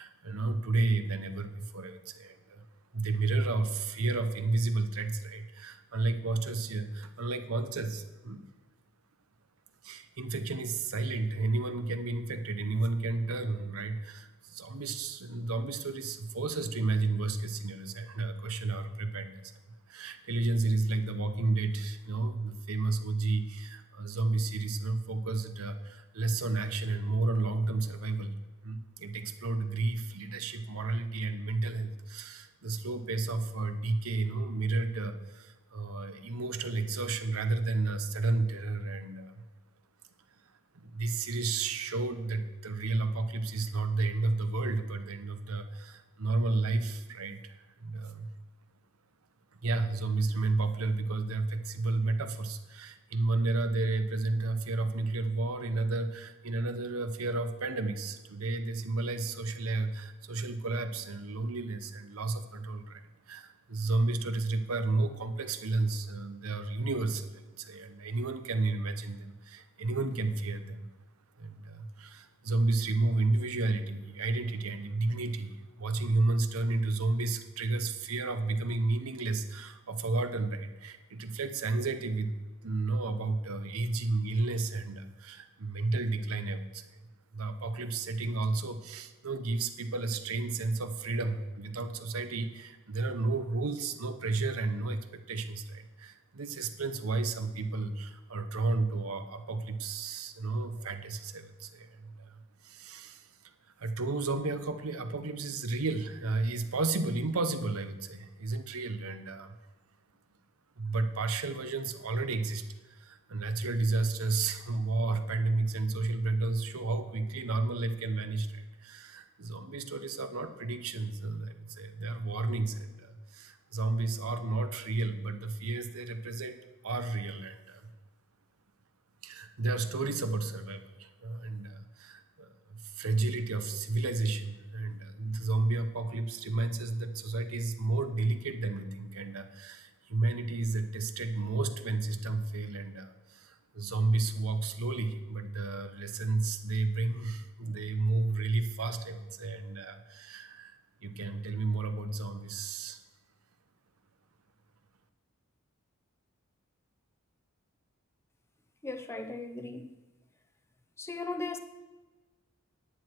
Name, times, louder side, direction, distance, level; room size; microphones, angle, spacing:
voice 1, 0.0-2.7 2.9-8.5 9.8-19.5 19.9-28.4 28.6-39.4 40.7-48.3 49.5-70.9 71.4-82.4 82.6-86.9 87.3-103.5 103.8-109.6 110.8-127.9 129.2-153.0, right 3 dB, 80° right, 0.9 m, -32 dB
voice 2, 158.8-160.0 161.0-161.6, left 3 dB, 15° left, 0.6 m, -37 dB
10.0 x 9.5 x 4.6 m
head